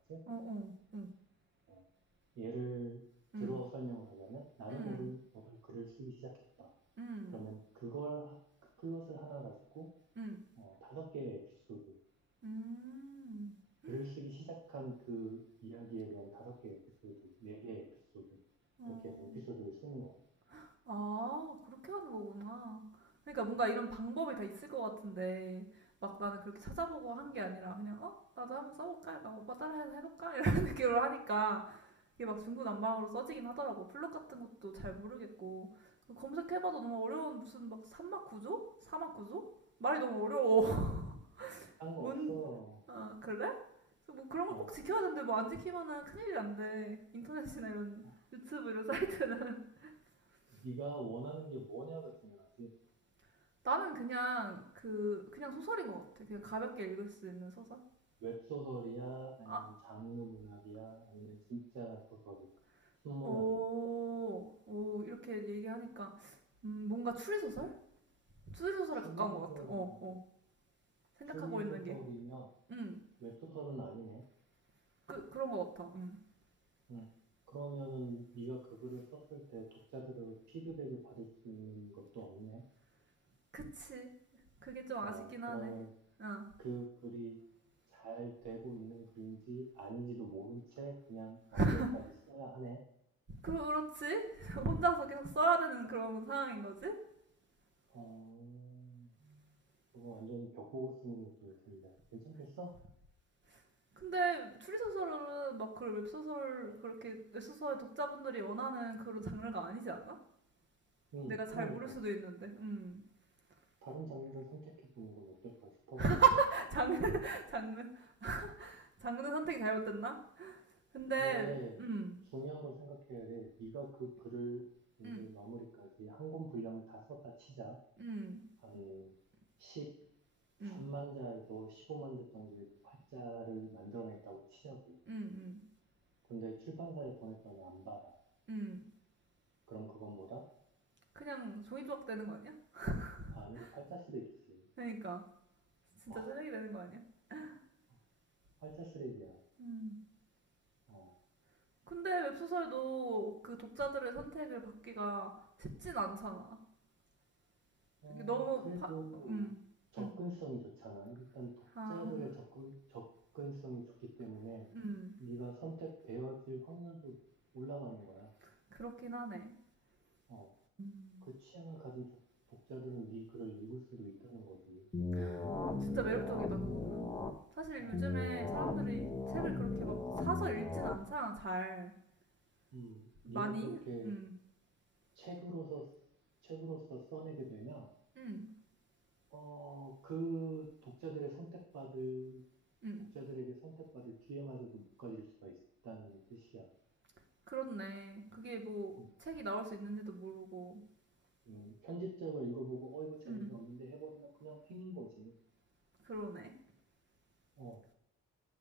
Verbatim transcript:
어, 어, 응. 예를 들어 음. 설명을 하자면 나는 음. 오늘 글을 쓰기 시작했다. 음. 그러면 그걸 그 플롯을 하나 가지고 음. 어, 다섯 개의 에피소드 음. 글을 쓰기 시작한 그 이야기에 대한 다섯 개의 에피소드, 네 개의 에피소드 이렇게 어. 에피소드를 쓰는 거. 아 그렇게 하는 거구나. 그러니까 뭔가 이런 방법이 다 있을 것 같은데 막 나는 그렇게 찾아보고 한 게 아니라 그냥 어? 나도 한번 써볼까? 나 오빠 따라해서 해볼까? 이런 느낌으로 하니까 이게 막 중구난방으로 써지긴 하더라고. 플롯 같은 것도 잘 모르겠고 검색해봐도 너무 어려운 무슨 막 삼막 구조? 사막 구조? 말이 너무 어려워. 딴 거 없어. 아 그래? 뭐 그런 거 꼭 지켜야 되는데 뭐 안 지키면은 큰일이 안 돼. 인터넷이나 이런 유튜브 이런 사이트는. 네가 원하는 게 뭐냐가 중요하지. 나는 그냥 그 그냥 소설인 것 같아. 그냥 가볍게 읽을 수 있는 소설. 웹소설이야? 아니면 아. 장르 문학이야? 아니면 진짜 소설일까? 오, 오 이렇게 얘기하니까 음, 뭔가 추리소설? 추리소설에 가까운 것 같아. 어, 어. 생각하고 있는 게. 음. 웹소설은 아니네. 그 그런 것 같아. 음. 음. 그러면은 네가 그 글을 썼을 때 독자들의 피드백을 받을 수 있는 것도 없네. 그치. 그게 좀 아쉽긴 어, 하네. 어. 그 글이 잘 되고 있는 글인지 아닌지도 모른 채 그냥 언제까지 써야 하네. 그, 그렇지. 혼자서 계속 써야 되는 그런 상황인 거지? 어... 그거 완전히 벽보고 쓰는 느낌이었습니다. 괜찮겠어? 근데 추리소설은 막 그런 웹소설 그렇게 웹소설 독자분들이 원하는 그런 장르가 아니지 않아? 음, 내가 잘 음. 모를 수도 있는데. 음. 다른 장르를 선택해보는 건 어떨까 싶어. 장르, 장르, 장르 선택이 잘못됐나? 근데 음. 중요한 걸 생각해야 돼. 네가 그 글을 음. 마무리까지 한 권 분량을 다 썼다 치자. 음. 한 십삼만 자에서 십오만 자 정도의 활자를 만들어냈다고 치자고. 음. 음. 근데 출판사에 보냈더니 안 받아. 음. 그럼 그건 뭐다? 그냥 종이 조각 되는 거 아니야? 아니, 활자 쓰레기지. 그러니까 진짜 어. 쓰레기 되는 거 아니야? 활자 쓰레기야. 음. 어. 근데 웹소설도 그 독자들의 선택을 받기가 쉽진 않잖아. 어, 너무 파... 음. 접근성이 좋잖아. 일단 독자들의 아. 접근, 접근성이 좋기 때문에 음. 네가 선택되어질 확률도 올라가는 거야. 그렇긴 하네. 어. 그 취향을 가진 독자들은 네 글을 읽을 수도 있다는 거지. 진짜 매력적이다. 사실 요즘에 사람들이 책을 그렇게 막 사서 읽진 않잖아. 잘 음, 많이 음. 책으로서 책으로서 써내게 되면 음. 어, 그 독자들의 선택받을 음. 독자들에게 선택받을 기회마저도 못 가질 수가 있다는 뜻이야. 그렇네. 그게 뭐 음. 책이 나올 수 있는지도 모르고 음, 편집작을 읽어보고 어 이거 재미가 없는데 해보니까 그냥 팽인 거지. 그러네. 어.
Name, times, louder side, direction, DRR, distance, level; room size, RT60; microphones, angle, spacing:
voice 1, 0.3-1.1 3.3-3.5 4.7-5.1 7.0-7.4 10.2-10.4 12.4-13.5 13.8-13.9 18.8-19.4 20.5-25.6 26.0-31.9 32.2-35.7 36.1-39.4 39.8-41.7 42.0-42.3 42.9-43.5 44.1-48.0 48.3-49.9 53.6-57.8 59.5-59.6 63.2-66.3 66.6-67.7 68.5-70.2 71.2-72.0 72.7-73.0 75.1-76.2 83.5-84.1 84.6-85.8 86.2-86.5 91.5-91.9 93.3-97.0 99.2-99.4 104.0-110.2 111.2-113.0 116.0-120.6 120.9-122.1 125.0-125.2 128.0-128.4 130.6-130.8 135.1-135.6 138.5-138.8 141.1-143.7 144.8-145.2 146.1-147.0 147.3-147.6 149.6-150.0 151.9-155.3 155.6-156.6 158.1-158.9 159.2-159.6 160.0-160.1 161.7-162.2 164.7-165.1 168.7-169.5 170.8-171.2 175.1-175.5 175.8-177.1 177.6-181.9 183.2-184.3 188.2-188.5 192.8-193.0 197.5-200.8 203.2-203.5 206.0-206.5, right 3 dB, 40° right, 4 dB, 1.7 m, -38 dB
voice 2, 2.4-3.0 3.3-6.3 6.6-6.7 7.3-8.4 8.8-9.9 10.6-11.9 13.8-17.8 18.1-18.2 18.8-20.1 41.8-42.8 44.5-44.7 50.5-52.7 58.2-62.5 63.0-63.6 69.0-70.0 71.3-72.5 73.2-74.2 76.9-77.1 77.5-82.6 85.0-85.9 86.6-87.4 87.9-91.8 92.3-92.8 97.9-99.1 99.9-102.7 106.6-106.7 111.1-111.9 113.8-116.0 121.2-121.8 122.3-124.6 125.0-127.8 128.6-129.1 129.6-129.9 130.6-135.0 136.3-138.1 139.7-140.4 143.3-144.7 146.1-146.4 148.6-149.4 150.9-151.1 158.0-159.5 159.9-163.1 163.3-164.7 165.2-167.1 167.5-168.3 170.3-170.5 171.3-172.1 172.5-174.8 177.8-178.1 178.5-178.8 182.7-184.1 185.1-185.9 186.4-187.9 189.3-192.4 193.1-195.5 195.8-196.7 199.0-199.1 201.5-205.3 207.6-207.8, right 3 dB, 70° right, 1 dB, 1.4 m, -45 dB
phasemod wub, 174.9-177.3 177.9-180.9, left 3 dB, 15° left, 1.2 m, -38 dB
9.4 x 6.7 x 3.7 m, 0.75 s
cardioid pair, 90°, 30 cm